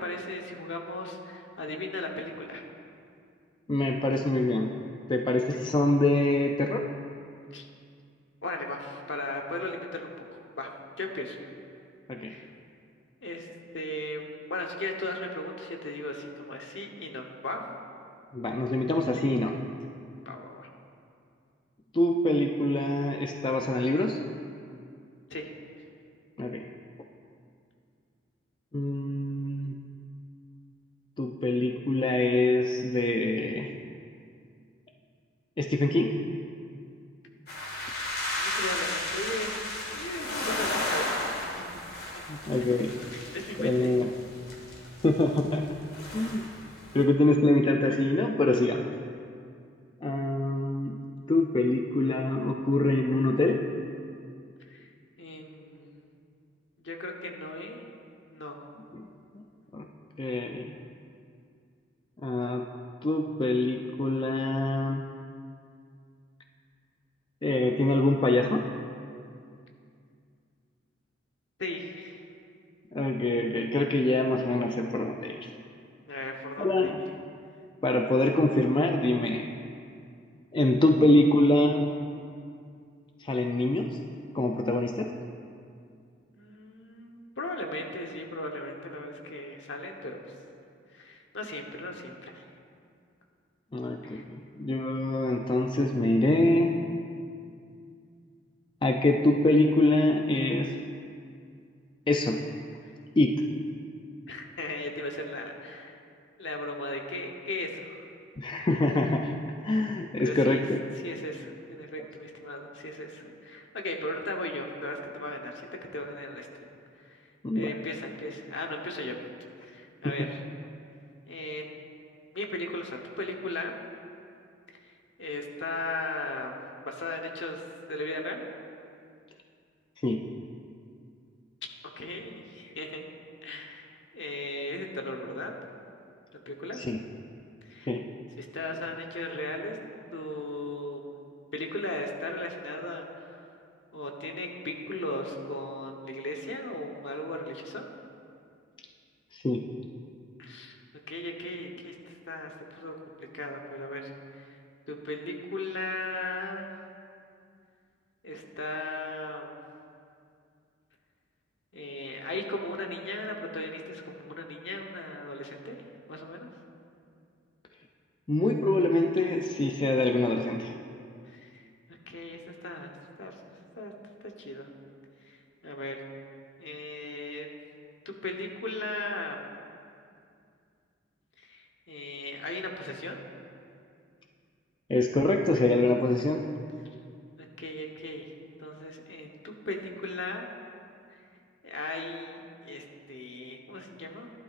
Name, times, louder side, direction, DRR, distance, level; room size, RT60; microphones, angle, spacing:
voice 1, 0.0-2.6 7.5-7.7 8.4-10.1 10.5-10.7 11.0-11.4 12.3-12.5 13.2-17.6 20.2-20.7 25.3-25.5 38.3-39.5 39.9-41.2 41.6-41.8 42.1-42.3 43.1-44.0 54.7-54.9 55.2-56.1 56.8-57.8 58.3-58.7 71.6-72.3 76.0-77.1 86.3-90.3 90.9-92.4 94.0-94.2 104.3-106.0 106.4-108.0 110.2-110.7 111.0-116.5 117.1-117.2 117.5-119.2 119.6-120.4 121.3-121.6 122.3-123.7 125.2-128.4 132.0-133.0 133.4-135.5 136.5-136.8 137.6-138.0 138.4-139.8 140.1-141.2 141.5-143.4 143.9-147.9 150.4-150.8 151.1-154.6 154.9-156.8 158.2-159.6 161.7-165.8 166.1-166.5 171.3-171.6 172.1-173.4 173.8-173.9 174.4-174.7 175.2-175.4 175.6-176.0 176.6-177.5 178.0-179.4 181.4-183.2 187.4-188.3 188.6-190.5 191.6-194.3, left 2 dB, 70° left, 2 dB, 1.1 m, -37 dB
voice 2, 3.7-4.8 5.1-6.8 12.1-12.4 18.3-19.6 21.9-24.2 26.4-26.6 28.7-29.7 31.2-33.7 35.6-36.2 42.3-42.9 43.6-44.1 45.0-45.7 46.1-46.5 46.9-48.8 50.0-51.0 51.3-53.6 58.9-59.1 59.3-59.4 59.7-59.9 60.2-60.7 62.2-62.7 63.0-65.0 67.4-68.7 72.9-75.5 76.6-77.0 77.8-79.5 80.5-81.8 83.2-84.0 84.3-85.1 93.7-96.7 98.8-100.7 102.1-102.4 103.2-103.4 108.4-109.3 109.6-110.8 117.4-117.7 120.0-120.1 130.0-130.3 136.7-137.0 137.9-138.0 149.3-149.7 168.3-170.7 184.9-186.4, left 2 dB, 25° left, 3 dB, 0.4 m, -25 dB
sound 1, 37.5-47.0, left 1 dB, 55° left, 2.0 m, -34 dB
15.0 x 11.0 x 2.5 m, 2.3 s
head